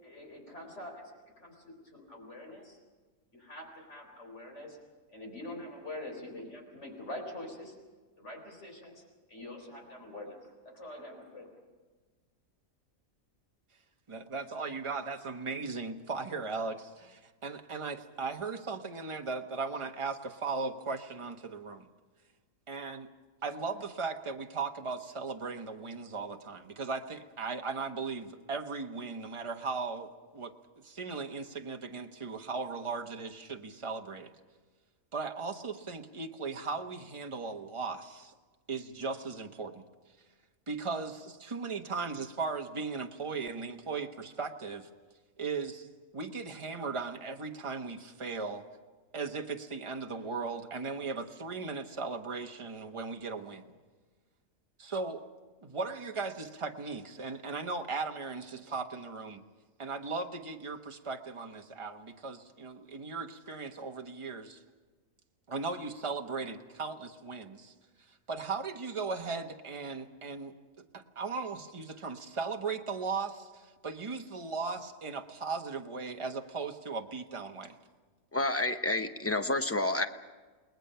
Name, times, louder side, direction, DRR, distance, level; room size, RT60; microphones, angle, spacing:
voice 1, 0.0-1.1 1.4-2.8 3.3-4.8 5.1-7.8 8.2-9.0 9.3-10.4 10.6-11.5, left 1 dB, 55° left, 2 dB, 4.4 m, -45 dB
voice 2, 14.1-21.9 22.7-23.1 23.4-30.5 30.8-34.3 35.1-38.3 38.7-39.8 40.7-44.9 45.4-45.9 46.1-48.7 49.1-53.6 54.8-55.3 55.6-59.4 59.8-64.6 65.5-67.7 68.3-70.5 70.9-77.7, right 4 dB, 25° right, 4 dB, 1.2 m, -37 dB
voice 3, 78.3-80.1, left 2 dB, 15° left, 7 dB, 0.7 m, -29 dB
29.0 x 20.0 x 5.7 m, 1.3 s
omnidirectional pair, 1.5 m